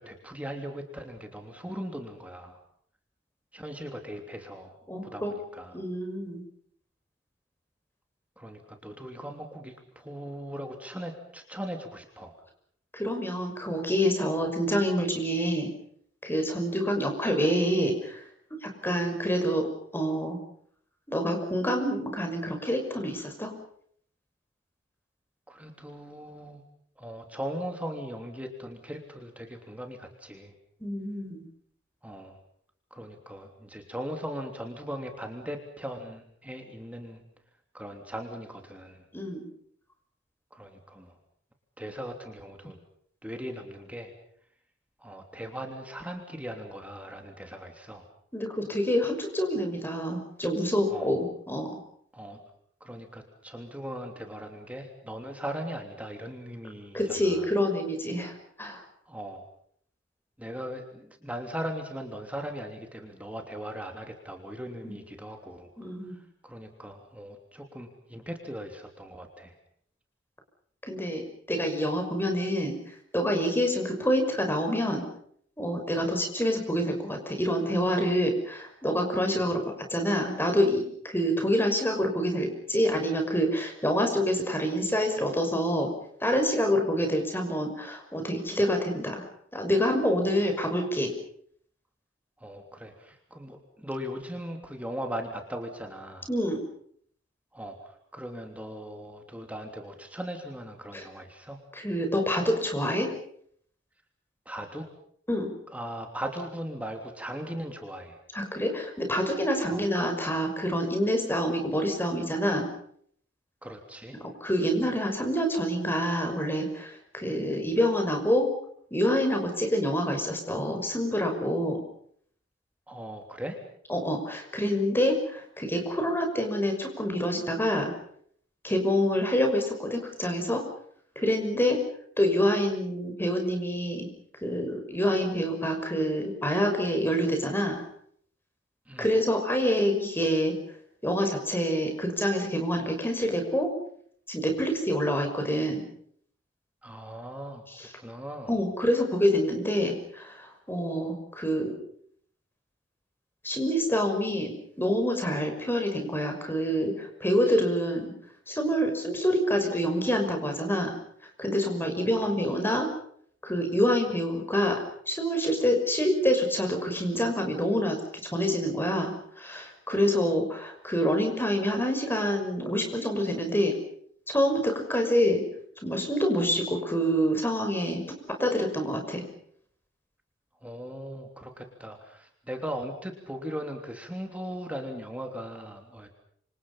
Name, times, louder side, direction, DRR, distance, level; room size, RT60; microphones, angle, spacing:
voice 1, 0.0-2.6 3.5-4.7 5.0-5.8 8.4-12.4 25.5-26.6 27.0-30.5 32.0-32.4 32.9-37.2 37.7-39.0 40.5-41.1 41.8-42.8 43.2-44.1 45.0-48.0 50.9-51.2 52.1-52.4 52.8-57.5 59.1-59.4 60.4-69.5 79.4-79.5 92.4-96.3 97.5-101.6 104.4-104.9 105.7-108.2 109.7-109.8 113.6-114.2 122.9-123.6 138.9-139.1 146.8-147.6 148.0-148.5 162.2-162.3 180.6-186.1, equal, 10° right, 3 dB, 3.2 m, -39 dB
voice 2, 4.9-5.3 5.7-6.4 12.9-15.7 16.2-18.2 18.6-20.4 21.1-23.5 30.8-31.4 39.1-39.5 48.3-51.8 56.9-58.8 64.8-64.9 65.8-66.2 70.8-71.2 71.5-75.0 75.6-79.6 79.9-85.9 86.2-89.2 89.5-91.1 96.3-96.6 100.9-101.0 101.7-103.1 105.3-105.5 108.3-112.7 114.4-118.5 118.9-121.8 123.9-127.9 128.6-130.6 131.2-131.8 132.2-134.1 134.4-137.8 139.0-140.5 141.0-143.7 144.3-145.8 147.8-147.9 148.5-151.7 153.4-158.1 158.5-161.0 161.4-162.9 163.4-164.8 165.1-168.0 168.3-173.8 174.3-175.4 175.8-178.0 178.4-179.2, equal, 10° left, 4 dB, 6.1 m, -27 dB
29.0 x 27.0 x 5.7 m, 0.64 s
head